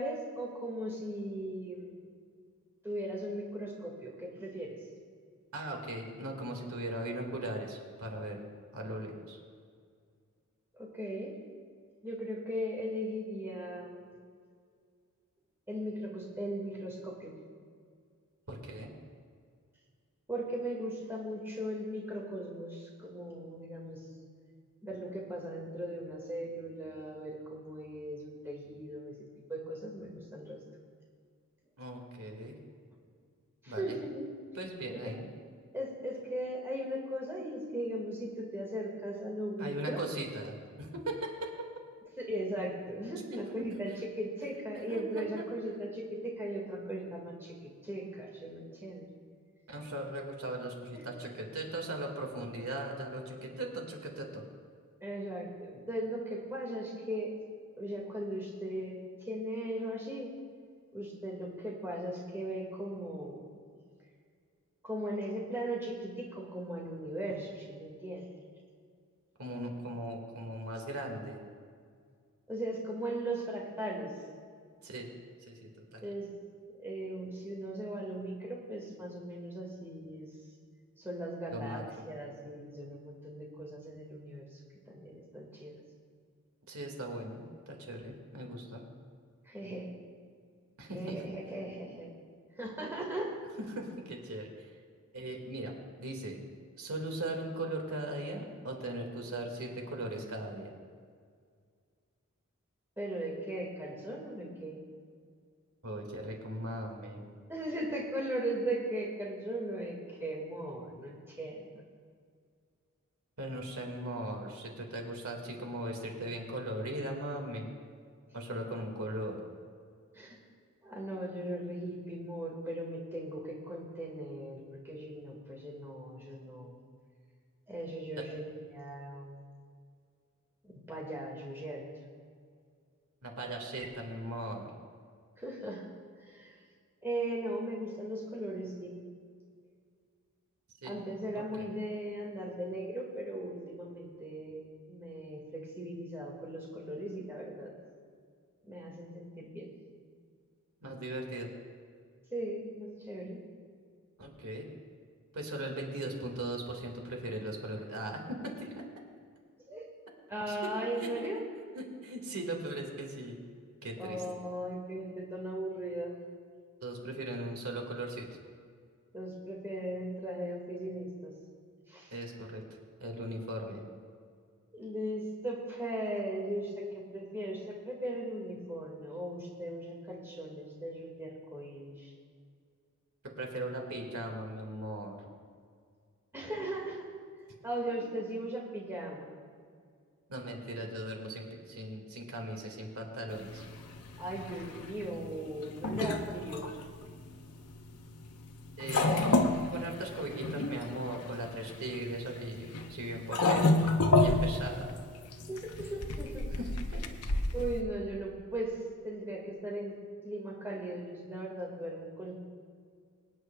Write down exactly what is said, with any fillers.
¿Ves? O como si tuvieras un microscopio, ¿qué prefieres? Ah, ok. No, como si tuviera binoculares para ver a lo lejos. Ok, yo creo que elegiría el microcos- el microscopio, ¿Por qué? porque me gusta mucho el microcosmos, como digamos, ver lo que pasa dentro de una célula, ver cómo es un tejido, ese tipo de cosas me gustan resto. Ok, vale. Pues bien ahí. Es, es que hay una cosa y es que, digamos, si tú te acercas a lo Hay una micro, cosita. sí, exacto, una cosita chiquitica y dentro de esa cosita chiquitica hay otra cosita más chiquitica, ¿sí me entiendes? A usted le gustan las cositas chiquititas en la profundidad, en lo chiquitito, chiquitito. Exacto. Entonces lo que pasa es que, o sea, cuando usted tiene eso así, usted lo que pasa es que ve como, como en ese plano chiquitico, como el universo, ¿sí me entiende? Como, uno- como, como más grande. O sea, es como en los fractales. Sí, sí, sí, total. Entonces, eh, si uno se va a lo micro, pues más o menos así es, son las Lo macro. galaxias y son un montón de cosas en el universo que también están chidas. Sí, está bueno, está chévere, me gusta. Jeje, jejejejeje. Qué chévere. Eh, mira, dice, ¿solo usar un color cada día o tener que usar siete colores cada día? ¿Pero de qué? ¿De calzón o de qué? Oye, rico mame. ¿Siete colores de qué? ¿Calzón o de qué? Mo, no entiendo. Pero no sé, amor, si tú te gusta así como vestirte bien colorida, mami, o solo con un color. Ah, no, yo soy re hippie, mor, pero me tengo que contener porque si no, pues eh, no, eso no, eso yo Eh, sería un payaso, ¿cierto? Una payaseta, mi amor. Eh, no, me gustan los colores, sí. Sí, Antes era ok. muy de andar de negro, pero últimamente me he flexibilizado con los colores y la verdad me hacen sentir bien. Más divertido. Sí, más chévere. Ok. Pues solo el veintidós punto dos por ciento prefiere los colores. Ah, mentira. Ay, ¿en serio? Sí, lo peor es que sí. Qué triste. Ay, qué gente tan aburrida. Todos prefieren un solo colorcito. Los prefieren en traje de oficinistas. Es correcto. El uniforme. Listo, pues. ¿Y usted qué prefiere? ¿Usted prefiere el uniforme o usted usa calzones de esos de arcoíris? Yo prefiero la pijama, mi amor. Ah, o sea, usted sí usa pijama. No, mentira, yo duermo sin, pi- sin, sin camisa y sin pantalones. Ay, Dios mío, y no le da frío. Eh, con hartas cobijitas, mi amor, con la tres tigres, así, así bien potente, bien pesada. Uy, no, yo no, pues tendría que estar en clima cálido. Yo sí, la verdad, duermo con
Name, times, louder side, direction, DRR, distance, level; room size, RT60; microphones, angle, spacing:
voice 1, 0.0-2.0 2.8-4.8 10.7-11.4 12.0-14.2 15.7-17.3 20.3-24.0 24.8-29.2 29.5-30.6 33.6-34.3 34.9-35.2 35.7-40.1 42.2-49.1 55.0-57.3 57.8-60.3 60.9-63.5 64.8-68.3 72.5-74.1 76.0-76.3 76.7-80.3 81.0-84.6 84.9-85.8 89.5-90.0 90.9-92.1 92.6-93.3 103.0-104.8 107.5-111.7 120.1-120.4 120.8-126.8 127.7-129.4 130.6-131.8 135.4-135.9 136.2-136.5 137.0-139.0 140.8-147.7 148.6-149.7 152.3-153.4 159.7-159.8 160.3-161.4 164.0-166.2 169.1-171.3 171.9-172.1 173.7-173.8 174.7-182.1 186.3-187.1 187.6-189.3 194.2-196.7 205.5-206.5 207.5-210.0 210.2-212.3, right 1 dB, 10° right, -2 dB, 1.8 m, -38 dB
voice 2, 5.5-8.4 8.7-9.4 18.5-18.9 31.8-32.6 33.7-34.0 34.5-35.3 39.6-41.5 44.9-45.2 49.7-54.4 69.4-71.4 74.8-75.1 75.5-76.0 81.5-82.1 86.7-88.9 90.8-91.1 93.7-94.7 95.1-95.7 96.0-96.4 96.8-100.7 105.8-107.2 113.4-117.7 118.3-119.4 133.2-134.7 140.8-141.0 141.3-141.7 150.8-151.5 154.2-154.7 155.3-158.8 160.5-160.6 161.0-161.1 161.8-163.4 163.8-164.2 166.8-168.3 172.1-173.8 183.4-185.2 190.3-193.7 198.8-199.4 199.7-203.9 204.2-204.9 206.6-207.0, right 1 dB, 80° right, 1 dB, 1.9 m, -39 dB
sound 1, 193.3-207.8, left 2 dB, 90° left, 0.8 m, -31 dB
24.0 x 9.5 x 2.3 m, 2.1 s
head